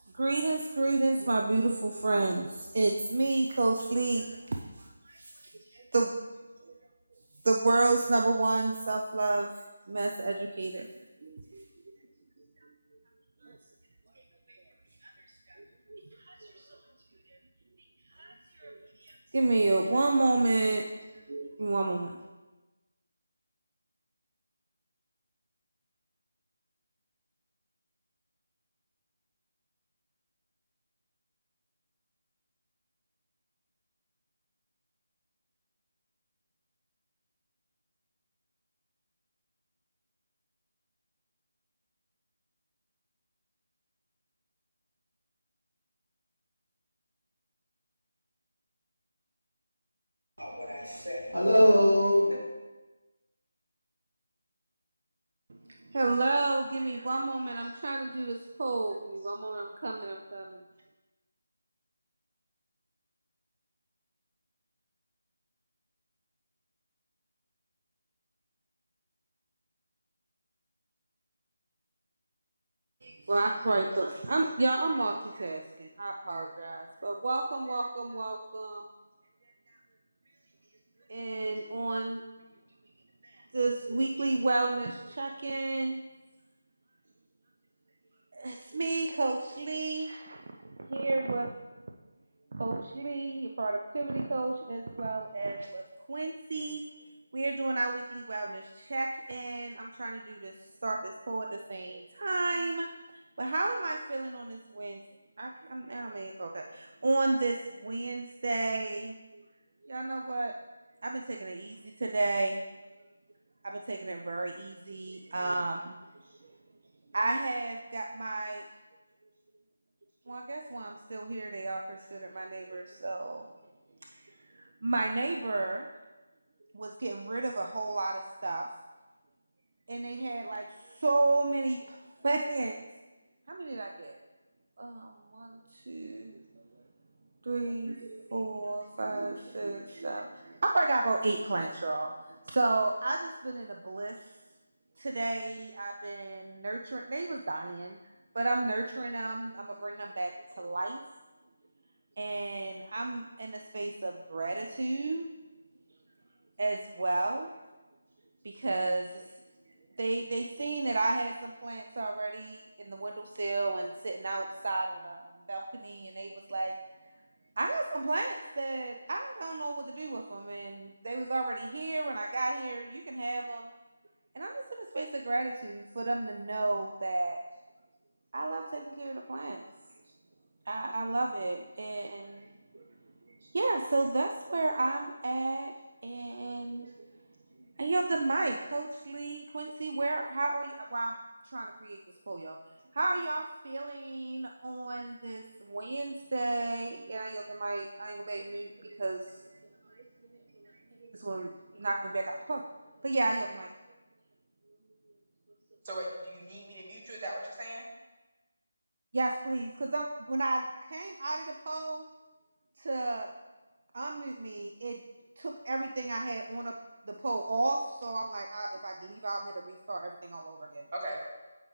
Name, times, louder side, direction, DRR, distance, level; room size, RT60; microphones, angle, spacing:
voice 1, 0.1-6.1 7.4-9.5 9.9-10.9 11.2-11.6 13.4-13.6 14.5-14.6 15.0-15.6 15.9-16.8 17.3-17.4 18.1-22.2 55.9-60.6 73.0-78.8 79.7-79.8 81.1-82.2 83.2-86.0 88.3-91.5 92.5-95.8 96.1-96.8 97.3-100.5 100.8-102.9 103.4-105.0 105.4-109.4 109.8-110.5 111.0-112.6 113.6-116.0 116.4-116.5 117.1-118.6 120.3-123.5 124.5-125.9 126.7-128.7 129.9-132.7 133.5-134.2 134.8-136.4 137.4-142.1 142.4-144.2 145.0-148.0 148.3-151.0 152.2-155.2 156.6-157.5 158.4-159.3 160.0-166.7 167.6-173.7 174.3-177.4 178.3-179.6 180.7-182.5 182.7-182.8 183.5-185.7 186.0-187.0 187.8-191.2 191.5-192.0 192.3-192.6 192.9-199.4 199.9-200.0 201.0-202.6 203.0-203.7 209.1-212.0 212.8-213.3 213.9-215.0 215.4-216.7 217.1-220.8, right 2 dB, 55° right, 2 dB, 0.4 m, -32 dB
voice 2, 50.4-52.4, equal, 85° right, -5 dB, 2.4 m, -23 dB
voice 3, 205.8-207.8 220.9-221.2, right 1 dB, 40° right, -2 dB, 1.5 m, -39 dB
8.7 x 5.0 x 3.1 m, 1.1 s
figure-of-eight pair, 160°, 0 cm